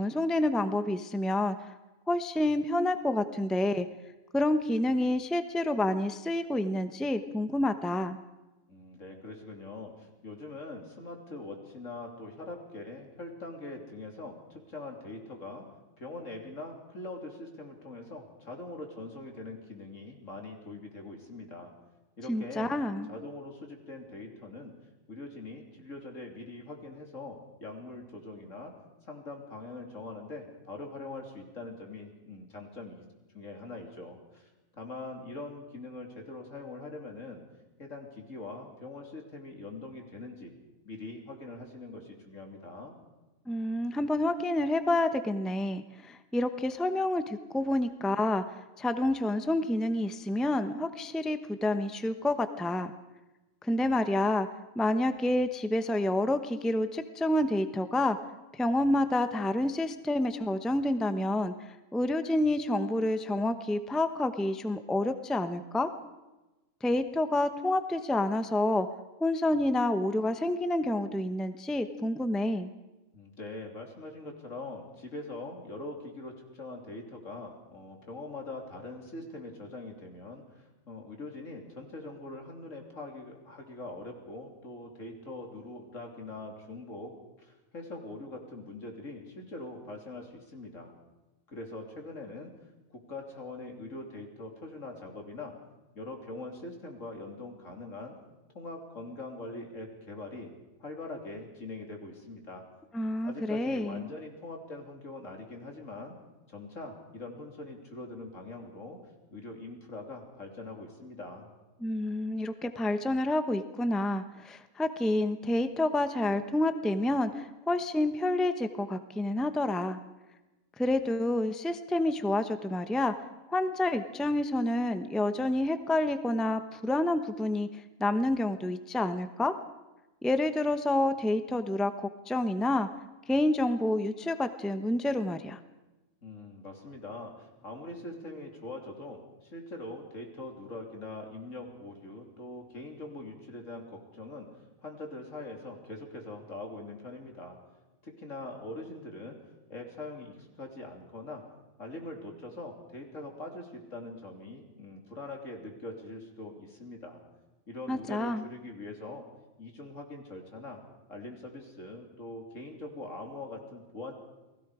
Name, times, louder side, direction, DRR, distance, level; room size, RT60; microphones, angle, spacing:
voice 1, 0.0-1.6 2.1-3.9 4.3-8.2 22.3-23.1 43.5-48.4 48.8-52.9 53.6-54.5 54.7-58.2 58.6-65.9 66.8-68.9 69.2-72.7 102.9-104.0 111.8-120.0 120.8-123.1 123.5-129.5 130.2-132.9 133.3-135.6 157.9-158.4, left 1 dB, ahead, 9 dB, 0.8 m, -28 dB
voice 2, 8.7-15.7 16.0-21.7 22.2-22.7 23.1-24.7 25.1-28.7 29.1-33.1 33.3-37.4 37.8-40.5 40.8-43.0 73.1-90.9 91.5-92.5 92.9-95.5 96.0-98.1 98.5-100.5 100.8-102.6 103.2-106.2 106.5-109.0 109.3-111.5 136.2-144.5 144.8-147.6 148.0-149.4 149.7-151.4 151.8-157.2 157.7-159.2 159.6-160.8 161.1-164.1, left 2 dB, 70° left, 2 dB, 3.6 m, -43 dB
29.0 x 19.5 x 5.0 m, 1.1 s
omnidirectional pair, 1.4 m